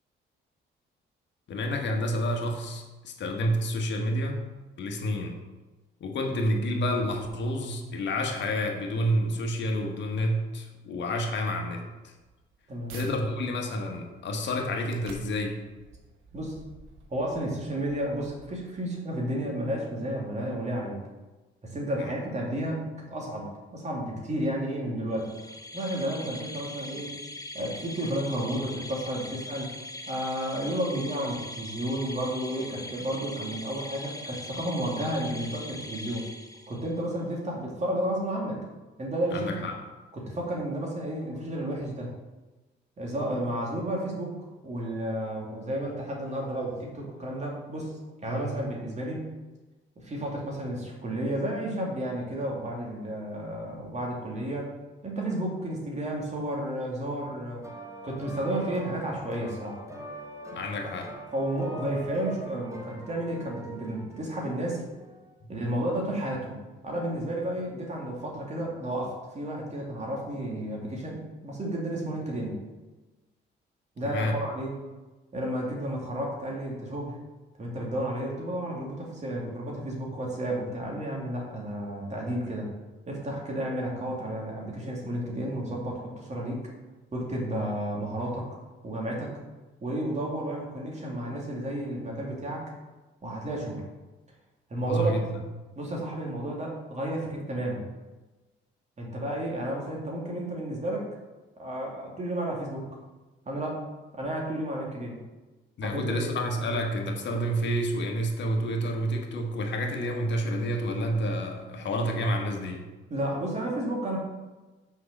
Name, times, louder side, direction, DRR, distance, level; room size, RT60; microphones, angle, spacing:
voice 1, 1.5-4.4 4.8-5.4 6.0-12.1 12.9-15.6 22.0-22.1 39.3-39.8 48.2-48.5 60.5-61.1 74.0-74.4 94.8-95.3 105.8-112.8, equal, 65° left, 2 dB, 1.4 m, -29 dB
sound 1, 12.2-13.1 13.6-18.9, right 4 dB, 85° right, 1.3 m, -51 dB
voice 2, 12.7-13.0 16.3-16.6 17.1-21.0 21.6-25.3 25.7-27.1 27.5-29.7 30.1-36.3 36.7-38.6 39.0-39.6 40.1-42.1 43.0-44.3 44.6-47.9 48.2-49.3 50.0-54.7 55.0-57.7 58.0-59.8 61.3-64.8 65.5-72.6 74.0-74.8 75.3-77.2 77.6-82.7 83.1-86.7 87.1-88.5 88.8-89.4 89.8-92.7 93.2-93.8 94.7-95.1 95.8-97.9 99.0-101.1 101.6-102.9 103.5-103.8 104.1-105.2 105.8-106.2 113.1-114.2, right 1 dB, 35° right, -2 dB, 2.6 m, -32 dB
sound 2, 25.2-37.0, left 1 dB, 15° left, 0.9 m, -41 dB
sound 3, 57.6-65.2, right 2 dB, 15° right, 1.5 m, -43 dB
6.5 x 5.5 x 6.0 m, 1.2 s
cardioid pair, 90°, 20 cm